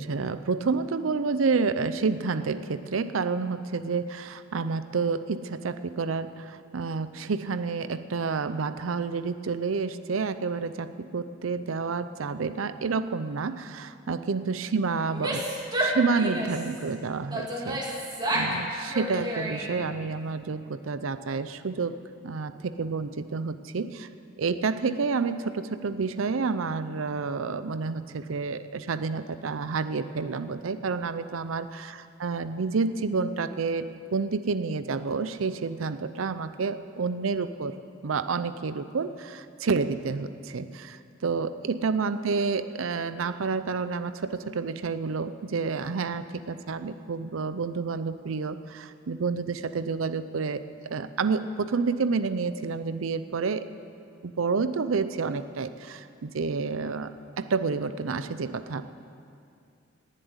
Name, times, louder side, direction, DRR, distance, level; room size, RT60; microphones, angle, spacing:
voice 1, 0.0-15.5 15.8-18.0 18.3-22.0 22.2-24.1 24.4-37.8 38.0-50.6 50.9-53.7 54.2-57.1 57.4-58.8, right 4 dB, 90° right, 12 dB, 0.6 m, -29 dB
Female speech woman speaking / Yell, 15.0-16.7 17.3-18.6 18.9-19.9, right 1 dB, 20° right, 2.1 m, -30 dB
18.5 x 7.7 x 9.6 m, 2.4 s
head